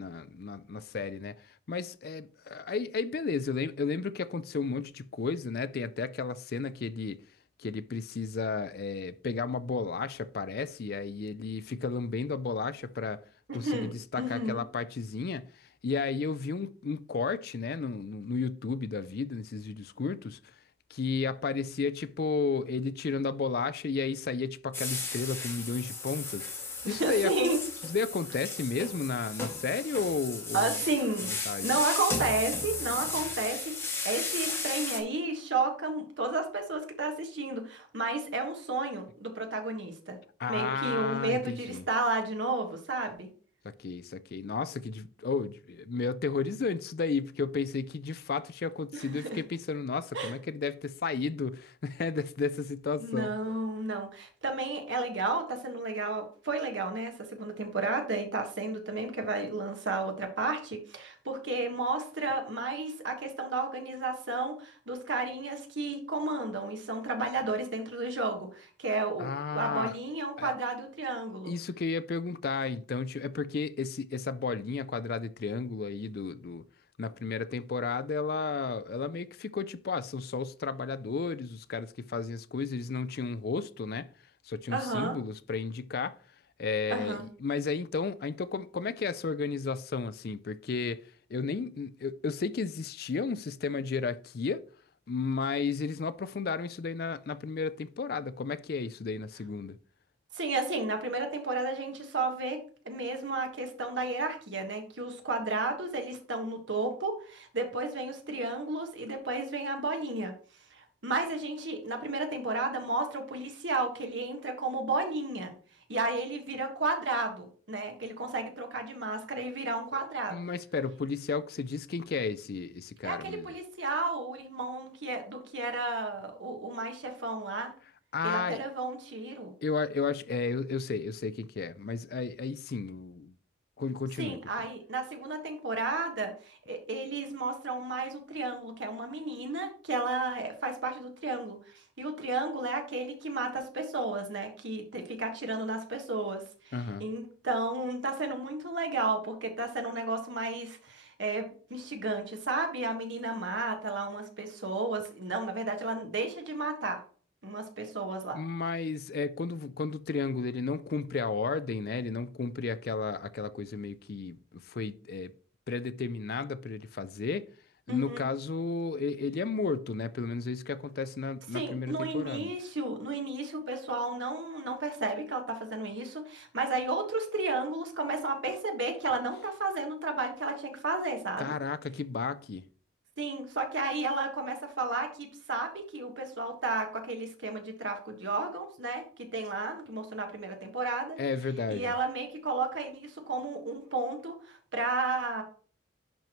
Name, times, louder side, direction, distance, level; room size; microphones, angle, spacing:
voice 1, 0.0-1.3 1.7-7.2 7.6-13.2 13.5-20.4 20.9-27.3 27.9-30.8 31.3-31.7 40.4-41.8 43.8-53.3 69.2-70.0 70.4-70.5 71.5-76.6 77.0-84.1 84.5-86.2 86.6-91.0 91.3-94.6 95.1-99.8 120.0-123.5 128.1-128.6 129.6-133.3 133.8-134.4 146.7-147.0 158.3-165.3 165.7-167.5 167.9-172.5 181.4-182.6 191.2-191.9, left 4 dB, 55° left, 0.4 m, -33 dB
voice 2, 13.5-13.9 14.2-14.6 26.8-27.6 30.5-31.3 31.6-40.2 40.5-43.3 48.9-49.2 50.1-50.3 53.0-71.5 84.7-85.2 86.9-87.2 100.3-102.6 102.8-110.3 110.7-115.5 115.9-120.5 123.0-127.7 128.2-129.5 134.2-141.6 142.0-146.7 147.0-157.0 157.4-158.4 167.9-168.3 171.5-181.5 183.2-189.0 189.3-191.2 191.7-195.4, right 2 dB, 80° right, 1.5 m, -32 dB
sound 1, 24.7-35.0, left 3 dB, 15° left, 0.9 m, -35 dB
10.5 x 4.5 x 3.0 m
head